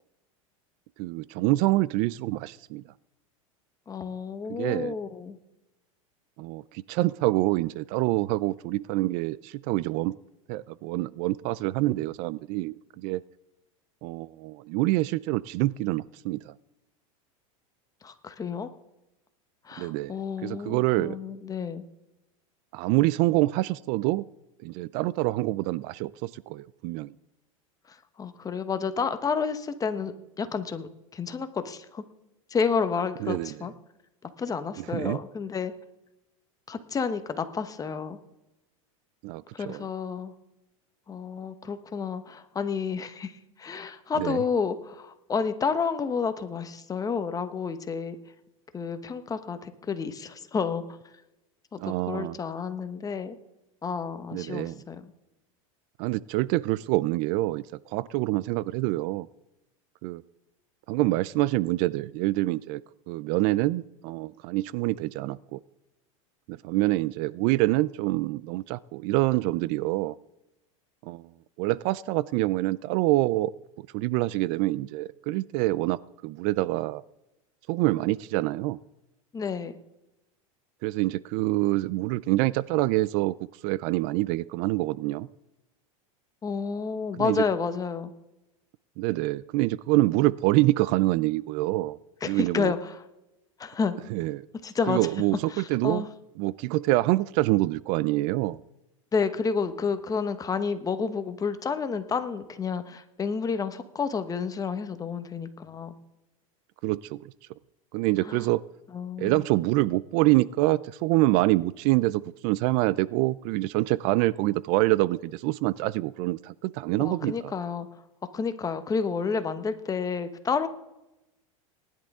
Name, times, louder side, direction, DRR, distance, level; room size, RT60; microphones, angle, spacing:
voice 1, 1.0-2.8 4.5-4.9 6.4-10.2 10.5-13.2 14.0-16.5 19.8-20.2 20.4-21.2 22.7-24.3 24.6-27.1 33.2-33.5 34.8-35.2 39.2-39.9 44.2-44.4 51.8-52.4 54.3-54.8 56.0-59.3 60.0-60.2 60.9-62.8 63.1-65.6 66.5-70.2 71.0-71.3 71.6-73.5 73.8-77.0 77.7-78.8 80.8-83.3 83.6-85.3 87.2-87.4 89.0-92.0 92.3-92.7 94.1-94.5 94.9-96.0 96.4-98.6 106.8-107.3 107.9-108.6 109.2-117.5, right 18 dB, 55° right, 20 dB, 0.4 m, -26 dB
voice 2, 3.9-5.4 18.0-18.7 19.6-21.8 27.9-32.0 32.5-33.7 34.4-35.7 36.7-38.2 39.5-40.3 41.1-48.2 48.7-50.8 51.7-53.4 53.8-55.1 79.3-79.8 86.4-88.1 92.2-93.0 93.6-93.9 94.6-95.0 95.5-96.1 99.1-105.9 108.2-108.5 108.9-109.4 117.0-117.9 118.3-120.7, left 5 dB, 20° left, 10 dB, 1.1 m, -30 dB
19.5 x 10.5 x 3.6 m, 0.95 s
hypercardioid pair, 110°, 18 cm